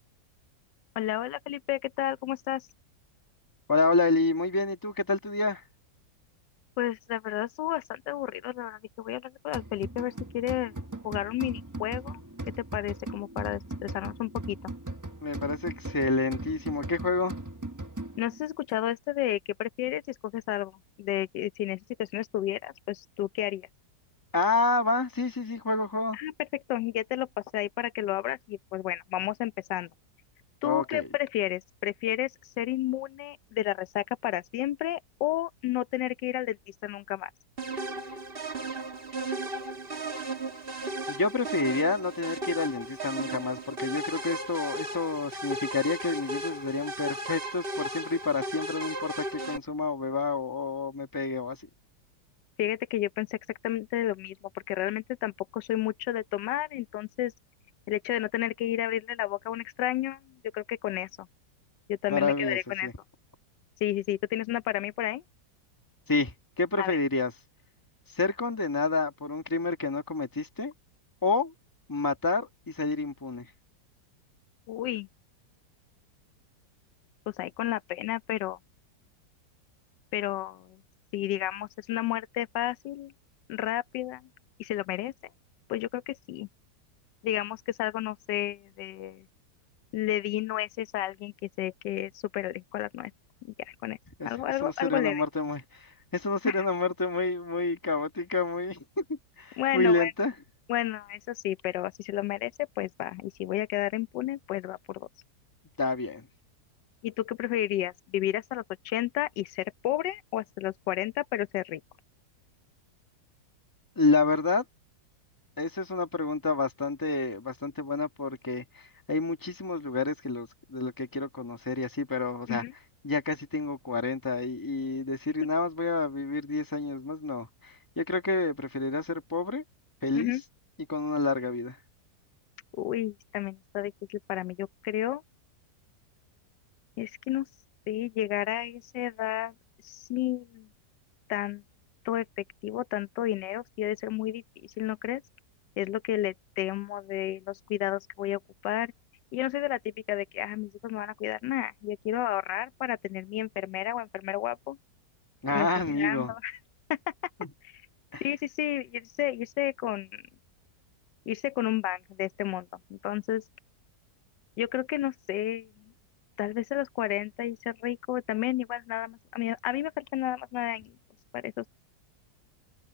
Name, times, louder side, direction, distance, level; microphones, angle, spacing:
voice 1, 1.0-2.6 6.8-10.7 11.0-12.2 12.6-14.6 18.2-20.7 21.0-23.7 26.1-27.3 27.5-29.9 30.6-32.3 32.6-36.6 36.8-37.3 52.6-54.4 54.7-57.3 57.9-61.1 61.9-62.9 63.8-65.2 66.8-67.0 74.7-75.1 77.4-78.6 80.1-80.8 81.1-83.1 83.5-84.3 84.6-85.1 85.7-86.5 87.2-89.2 89.9-93.1 93.4-94.0 94.2-95.2 96.5-96.6 99.6-100.1 100.7-105.1 107.0-111.8 122.5-122.7 130.1-130.4 132.7-135.2 137.0-137.5 137.9-139.5 139.8-140.7 141.3-141.6 142.0-145.2 145.8-148.9 149.3-154.8 155.5-156.6 156.9-157.0 157.6-157.7 158.2-160.2 161.3-163.4 164.6-165.7 166.4-170.9 171.3-171.7, left 14 dB, 90° left, 1.3 m, -31 dB
voice 2, 3.7-5.6 15.2-17.4 24.3-26.2 30.6-31.1 41.1-51.6 62.1-62.9 66.1-67.3 68.2-70.7 71.2-71.5 71.9-73.5 94.2-100.3 105.8-106.3 114.0-114.6 115.6-122.6 123.0-129.6 130.0-130.3 130.9-131.8 155.4-156.3 157.4-157.5 158.1-158.2, left 3 dB, 15° left, 1.3 m, -29 dB
sound 1, 9.5-18.4, right 2 dB, 10° right, 1.0 m, -39 dB
sound 2, 37.6-49.6, right 2 dB, 30° right, 2.3 m, -35 dB
omnidirectional pair, 1.8 m